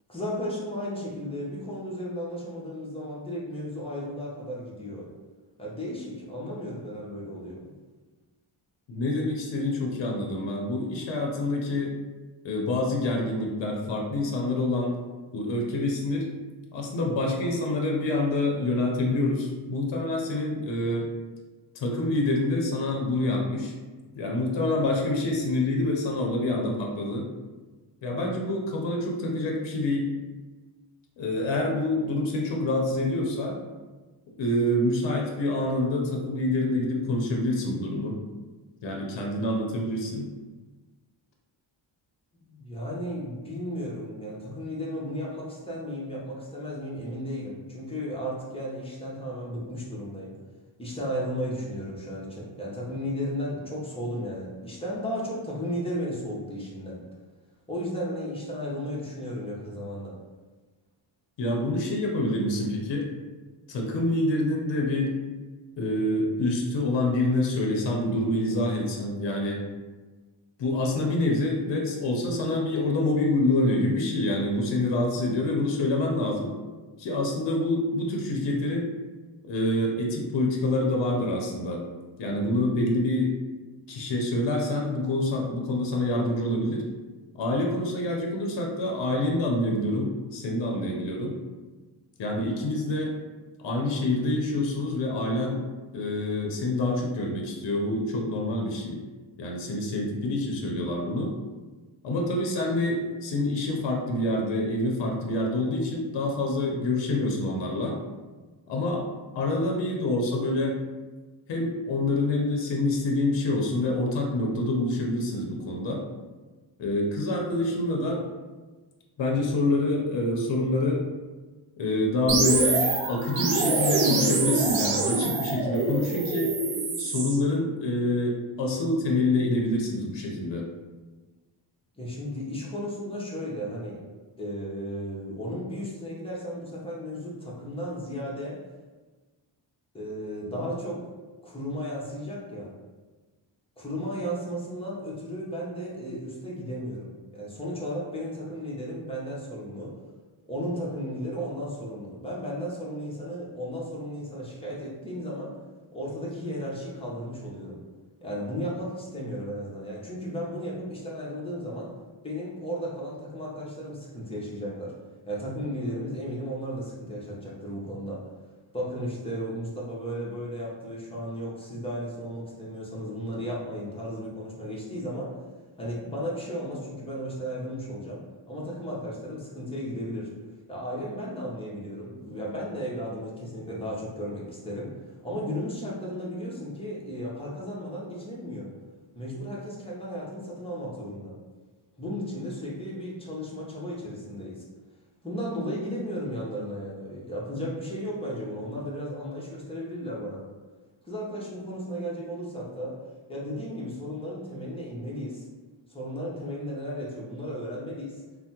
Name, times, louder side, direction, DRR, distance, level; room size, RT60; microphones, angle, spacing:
voice 1, 0.1-5.1 5.6-7.7 42.4-50.4 50.8-57.0 57.7-60.1 132.0-134.0 134.4-138.6 139.9-141.1 141.4-142.7 143.8-150.0 150.5-155.6 155.9-157.8 158.2-161.9 162.2-164.9 165.3-168.2 168.7-175.4 175.8-180.3 180.7-185.0 185.2-188.7 189.1-191.4 192.0-194.6 195.2-200.5 201.0-203.0 203.3-205.4 205.9-208.2, equal, 10° left, -5 dB, 0.9 m, -34 dB
voice 2, 8.9-11.9 12.4-14.9 15.3-16.3 16.7-21.1 21.7-23.7 24.1-27.2 28.0-30.1 31.2-33.6 34.4-38.2 38.8-40.3 61.4-63.1 63.7-65.2 65.8-69.6 70.6-76.5 77.0-78.9 79.5-81.8 82.2-83.3 83.9-86.9 87.3-91.3 92.2-93.1 93.6-95.6 95.9-99.0 99.4-101.3 102.0-108.0 108.7-109.1 109.3-110.8 111.5-116.0 116.8-118.2 119.2-121.0 121.8-122.8 123.1-126.5 127.0-130.6, left 2 dB, 65° left, 0 dB, 0.7 m, -27 dB
sound 1, 122.3-127.4, right 3 dB, 70° right, 0.7 m, -25 dB
3.3 x 2.1 x 2.9 m, 1.3 s
cardioid pair, 90°, 47 cm